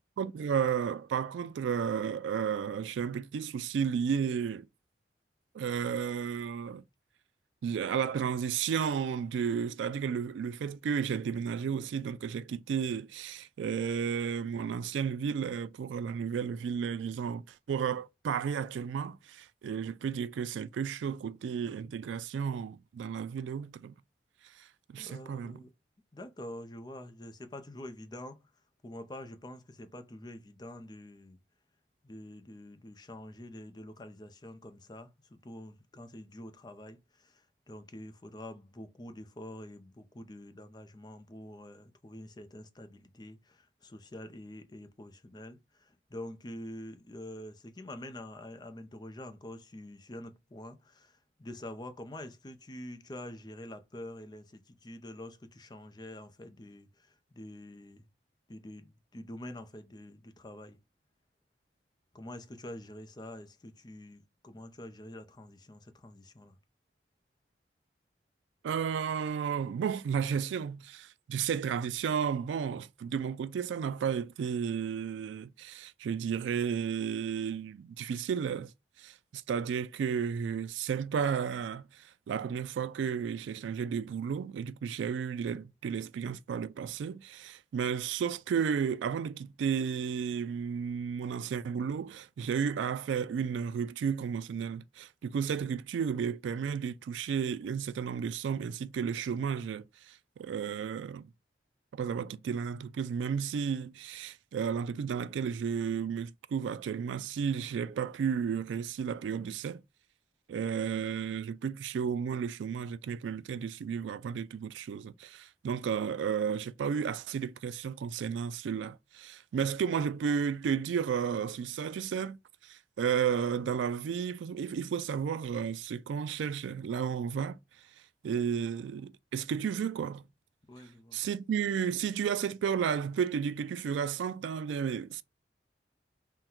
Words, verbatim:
Contre, euh, par contre, euh, euh, j'ai un petit souci lié euh, à la transition de, c'est-à-dire que le, le fait que j'ai déménagé aussi, donc j'ai quitté euh, mon ancienne ville euh, pour la nouvelle ville, euh, disons, pour euh, Paris actuellement. Et je peux dire que c'est un peu chaud côté intégration dans la ville et autres. Je sais pas vraiment. Euh, d'accord, je vois. Je- C'est pas toujours évident. Pour ma part, je pense que c'est pas toujours évident de, de, de, de changer de, de localisation comme ça, surtout quand c'est dû au travail. Donc, il faudra beaucoup d'efforts et beaucoup de, d'engagement pour euh, trouver une certaine stabilité sociale et, et professionnelle. Donc, euh, euh, ce qui m'amène à, à- à m'interroger encore sur, sur un autre point, de savoir comment est-ce que tu, tu as géré la peur et l'incertitude lorsque tu changeais en fait de, de, de, de- de domaine en fait de, de travail. Comment est-ce que tu as géré ça? Est-ce que tu, comment tu as géré la transition, cette transition-là? Euh, bon, la gestion de cette transition, bon, de mon côté, ça n'a pas été, je dirais, difficile. C'est-à-dire que c'est pas la première fois que j'ai changé de boulot et du coup, j'ai eu de de l'expérience par le passé. Mais sauf que avant de quitter mon ancien boulot, j'ai eu à faire une rupture conventionnelle. Du coup, cette rupture me permet de toucher un certain nombre de sommes ainsi que le chômage euh, après avoir quitté l'entreprise, même si euh, l'entreprise dans laquelle je me trouve actuellement, si j'ai pas pu réussir la période d'essai, euh, je peux toucher au moins le chômage qui me permettrait de survivre avant de toute autre chose. Donc, euh, euh, j'ai pas eu assez de pression concernant cela. Mais ce que moi je peux te dire euh, sur ça, tu sais, euh, dans la vie, il faut, il faut savoir euh, ce qu'on cherche, là où on va et, et ce que tu veux, quoi. Oui, je vois. Si tu, si tu as cette peur-là, je peux te dire que tu feras cent ans, bien,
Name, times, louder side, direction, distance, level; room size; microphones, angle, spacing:
voice 1, 0.2-4.7 5.5-6.8 7.6-23.9 24.4-25.6 68.6-78.7 79.0-101.2 101.9-109.8 110.5-127.6 128.2-130.2 131.1-135.2, right 7 dB, 90° right, 0.3 m, -33 dB
voice 2, 25.0-25.7 26.1-28.4 28.8-31.4 32.0-58.1 58.5-60.8 62.1-66.6 130.7-131.2, left 1 dB, 25° left, 0.5 m, -46 dB
3.8 x 2.1 x 4.3 m
head